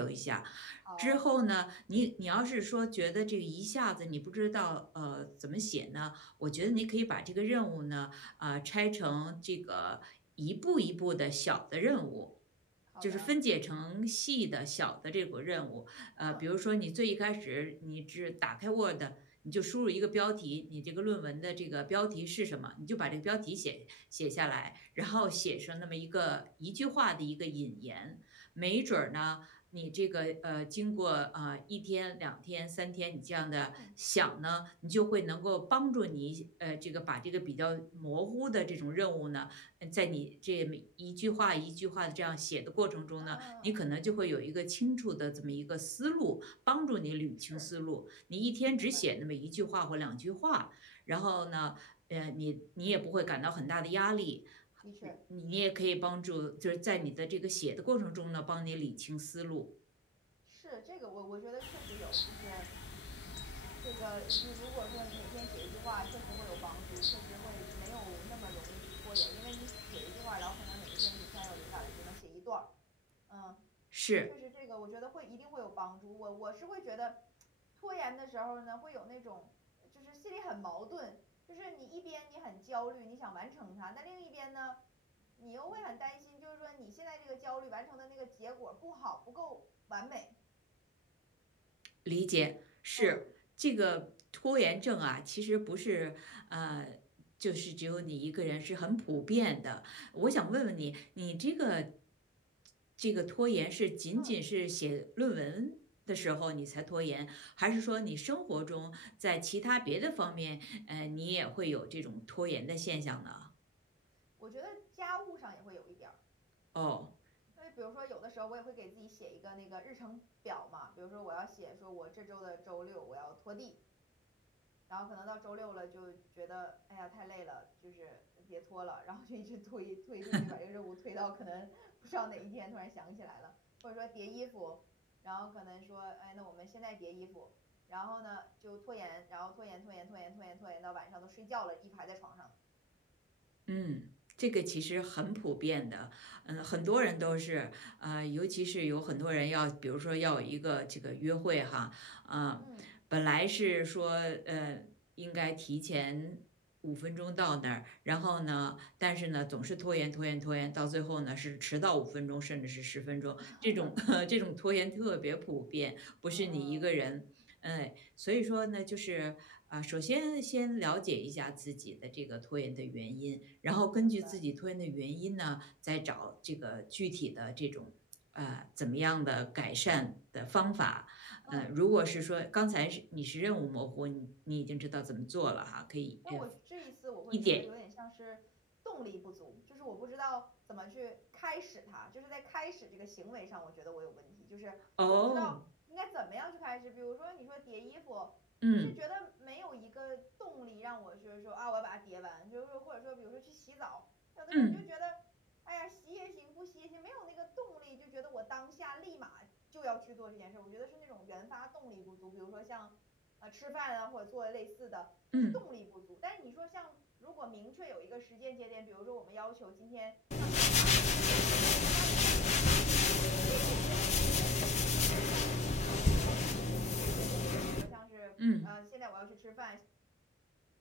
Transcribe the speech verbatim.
有一下。之哦。后呢，你你要是说觉得这个一下子你不知道呃怎么写呢，我觉得你可以把这个任务呢，呃拆成这个一步一步的小的任务，就是好的。分解成细的小的这个任务。呃，比嗯。如说你最一开始你只打开 Word，你就输入一个标题，你这个论文的这个标题是什么，你就把这个标题写写下来，然后写上那么一个一句话的一个引言。没准儿呢，你这个呃经过呃一天、两天、三天，你这样的嗯。想呢，你就会能够帮助你呃这个把这个比较模糊的这种任务呢，呃在你这么一句话一句话的这样写的过程中呢，你可啊。能就会有一个清楚的这么一个思路，帮助你捋清是。思路。你一天只明白。写那么一句话或两句话，然后呢，呃，你你也不会感到很大的压力。的确。你你也可以帮助就是在你的这个写的过程中呢，帮你理清思路。是，这个我我觉得确实有，就是这个你如果说你每天写一句话，确实会有帮助，确实会没有那么容易拖延，因为你写一句话，然后可能哪一天你突然有灵感了，只能写一段儿。嗯，确是。实这个我觉得会一定会有帮助。我我是会觉得拖延的时候呢，会有那种就是心里很矛盾，就是你一边你很焦虑，你想完成它，但另一边呢，你又会很担心，就是说你现在这个焦虑完成的那个结果不好，不够完美。理解，嗯。是。这个拖延症啊，其实不是呃，就是只有你一个人，是很普遍的。我想问问你，你这个这个拖延是仅仅嗯。是写论文的时候你才拖延，还是说你生活中在其他别的方面，呃，你也会有这种拖延的现象呢？我觉得家务上也会有一点儿。哦。所以比如说有的时候我也会给自己写一个那个日程表嘛，比如说我要写说我这周的周六我要拖地，然后可能到周六了就觉得哎呀太累了，就是别拖了，然后就一直推推推推，把这个任务推到可能不知道哪一天突然想起来了，或者说叠衣服，然后可能说哎那我们现在叠衣服，然后呢就拖延，然后拖延拖延拖延拖延拖延到晚上都睡觉了，衣服还在床上。嗯，这个其实很普遍的，嗯，很多人都是，呃，尤其是有很多人要，比如说要有一个这个约会哈，啊，嗯。本来是说，呃，应该提前五分钟到那儿，然后呢，但是呢，总是拖延拖延拖延，到最后呢是迟到五分钟，甚至是十分钟，这种这种拖延特别普遍，不是你一个嗯。人。哎，所以说呢，就是，啊，首先先了解一下自己的这个拖延的原因，然后根据自明白。己拖延的原因呢，再找这个具体的这种，呃，怎么样的改善的方法。呃，嗯。如果是说刚才是你是任务模糊，你你已经知道怎么做了哈，可以，呃，但我这一次我会觉得有一点点像是动力不足，就是我不知道怎么去开始它，就是在开始这个行为上，我觉得我有问题，就是我不知道哦。应该怎么样去开始。比如说你说叠衣服，就是嗯。觉得没有一个动力让我就是说啊，我要把它叠完，就是说或者说比如说去洗澡，有的时候你就嗯。觉得，哎呀，洗也行，不洗也行，没有那个动力，就觉得我当下立马就要去做这件事儿。我觉得是那种原发动力不足，比如说像，呃，吃饭啊，或者做类似的，就是嗯。动力不足。但是你说像如果明确有一个时间节点，比如说我们要求今天上洗手间，这个我觉得是可以的，就是像是一个有一个时间节点，比如说像是，嗯。呃，现在我要去吃饭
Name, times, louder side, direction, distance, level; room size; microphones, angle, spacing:
voice 1, 0.0-12.3 13.0-19.1 19.4-54.6 55.3-59.6 73.9-74.3 92.1-92.5 92.8-93.2 93.6-94.1 94.4-97.0 97.4-101.9 103.0-105.8 106.1-113.5 116.7-117.1 130.3-130.4 143.7-144.0 144.4-154.9 155.2-156.4 156.8-167.2 167.6-177.9 178.3-186.4 187.3-187.6 195.0-195.5 198.6-198.9 204.5-204.8 215.3-215.5 228.4-228.7, right 3 dB, 75° right, 1.1 m, -35 dB
voice 2, 0.8-1.2 12.9-13.3 16.2-16.4 33.7-33.9 43.2-43.8 47.4-47.7 48.7-49.0 54.8-55.2 60.5-62.7 63.8-72.7 73.3-73.6 74.3-77.2 77.8-79.5 79.8-81.2 81.5-84.8 85.4-89.6 89.9-90.3 93.0-93.2 104.2-104.3 114.4-116.2 117.6-123.8 124.9-133.5 133.8-134.8 135.2-137.5 137.9-142.5 152.6-152.9 163.4-164.0 166.3-166.9 173.9-174.4 181.5-182.0 186.2-188.4 188.8-194.8 195.1-195.5 195.9-198.3 198.7-204.0 204.3-205.1 205.6-209.5 209.7-212.9 213.4-215.1 215.5-221.6 221.8-222.9 223.3-224.7 225.0-228.3 228.6-229.8, right 3 dB, 25° right, 1.6 m, -47 dB
sound 1, 61.6-72.2, left 6 dB, 80° left, 1.1 m, -42 dB
sound 2, 220.3-227.8, left 3 dB, 40° left, 0.9 m, -31 dB
6.3 x 4.4 x 5.8 m
head